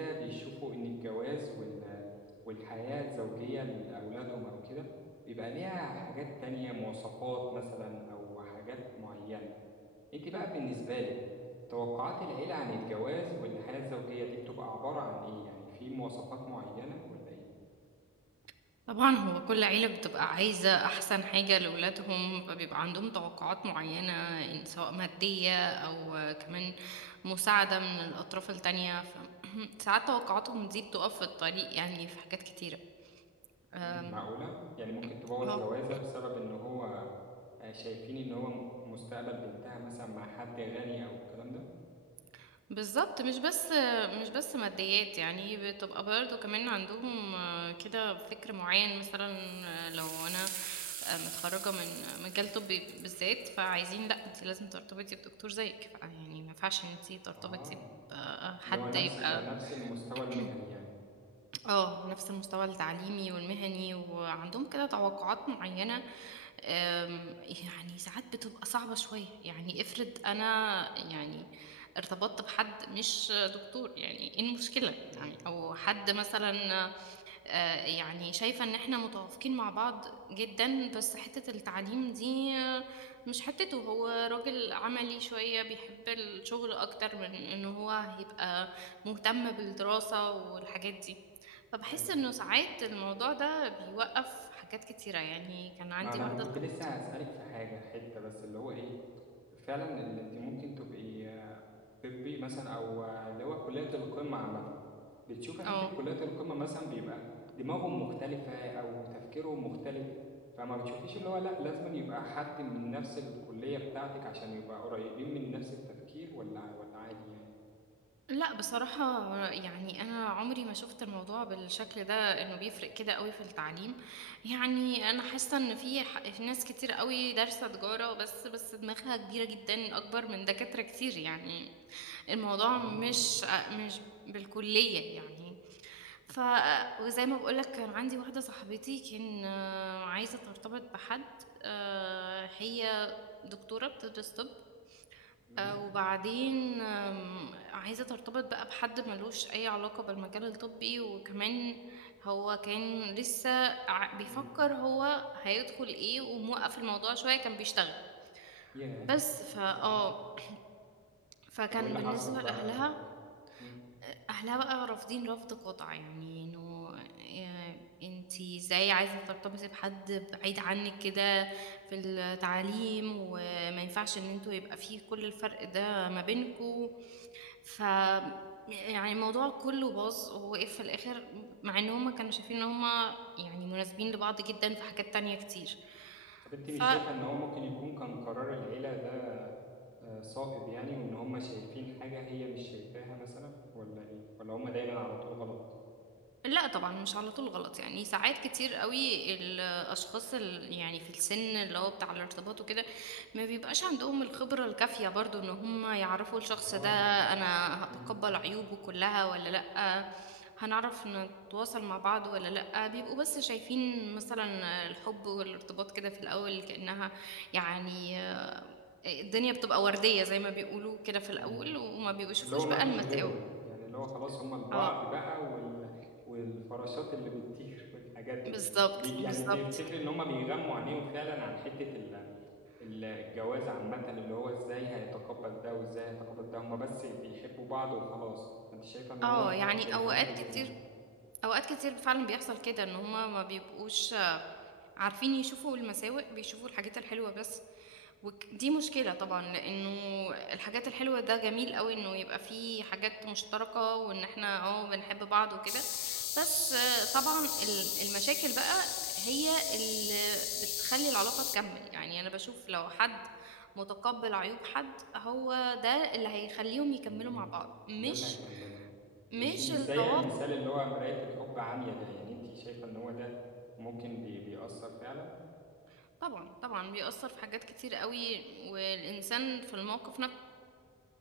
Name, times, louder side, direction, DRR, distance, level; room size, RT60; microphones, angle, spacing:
voice 1, 0.0-2.0 2.5-4.9 5.3-9.5 10.1-11.1 11.7-17.4 33.8-37.1 37.6-41.6 57.4-57.9 58.7-60.9 75.1-75.2 91.9-92.1 96.0-98.9 99.5-101.6 102.0-104.6 105.3-107.2 107.5-110.0 110.6-117.5 132.7-133.1 145.5-145.7 154.2-154.4 158.7-159.1 159.9-160.0 161.7-162.8 163.6-163.8 186.4-189.5 190.0-195.6 206.6-207.0 207.9-208.1 221.4-221.6 222.4-223.4 223.6-228.6 229.0-232.2 232.8-238.5 238.7-239.5 239.9-240.2 240.5-240.6 267.1-267.5 268.0-268.8 269.4-273.3 273.8-275.3, equal, 5° right, -5 dB, 2.2 m, -40 dB
voice 2, 18.9-32.8 33.7-34.2 35.4-35.6 42.3-55.2 55.4-55.7 56.0-57.8 58.1-59.9 60.3-60.5 61.6-91.2 91.4-96.4 105.6-105.9 118.3-135.6 135.8-141.2 141.6-143.1 143.4-144.5 144.9-157.9 158.3-158.7 159.0-160.6 161.5-162.9 163.5-163.8 164.0-178.4 178.7-186.5 186.8-187.0 196.4-218.7 219.0-223.3 224.7-224.9 228.5-228.9 229.2-229.6 239.2-240.8 241.4-244.4 245.0-268.9 269.3-270.2 276.2-280.3, right 7 dB, 75° right, 12 dB, 0.4 m, -35 dB
sound 1, 49.3-54.2, right 11 dB, 40° right, 0.7 m, -44 dB
sound 2, 255.7-261.6, left 13 dB, 45° left, 0.3 m, -35 dB
12.0 x 7.5 x 8.8 m, 2.3 s
head